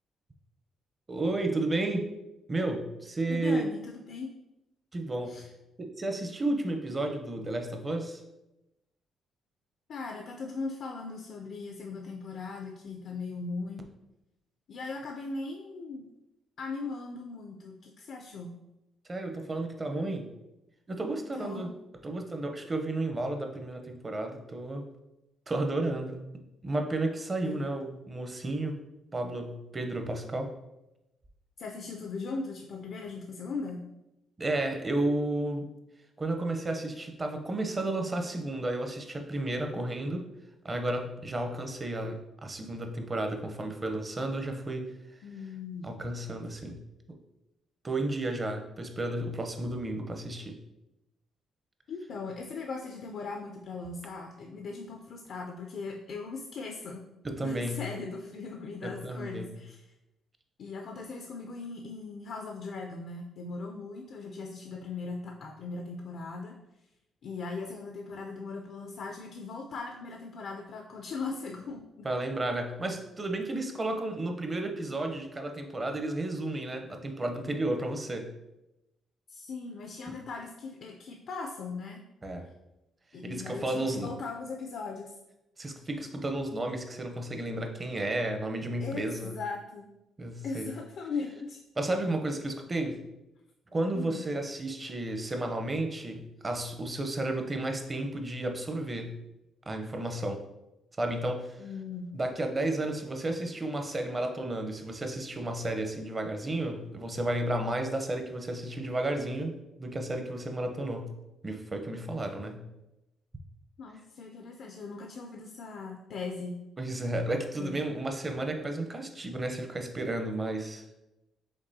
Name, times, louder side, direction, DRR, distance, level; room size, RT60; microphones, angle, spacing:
voice 1, 1.1-2.1 2.5-3.6 4.9-5.5 5.8-8.2 19.1-20.3 20.9-21.7 22.0-24.9 25.5-26.2 26.6-28.8 29.1-30.5 34.4-35.7 36.2-40.3 40.6-45.2 45.8-46.8 47.8-50.6 57.2-57.8 58.8-59.6 72.0-78.3 80.1-80.2 82.2-82.5 83.2-84.1 85.6-89.3 90.2-90.7 91.8-93.0 93.7-99.1 99.7-100.4 101.0-101.6 102.1-111.1 111.4-112.7 116.8-120.9, right 2 dB, 30° right, 5 dB, 0.6 m, -32 dB
voice 2, 3.3-4.3 5.3-5.5 9.9-13.9 14.7-16.0 16.6-18.6 21.4-21.7 27.4-27.6 31.6-33.8 45.2-45.9 51.9-57.0 57.4-59.8 60.6-66.6 67.2-72.1 79.3-82.0 83.1-85.2 88.8-89.9 90.4-91.6 93.9-94.2 101.6-102.1 113.8-116.6 117.6-117.8, left 4 dB, 65° left, 2 dB, 0.4 m, -39 dB
5.2 x 3.3 x 2.7 m, 0.94 s
cardioid pair, 90°, 0 cm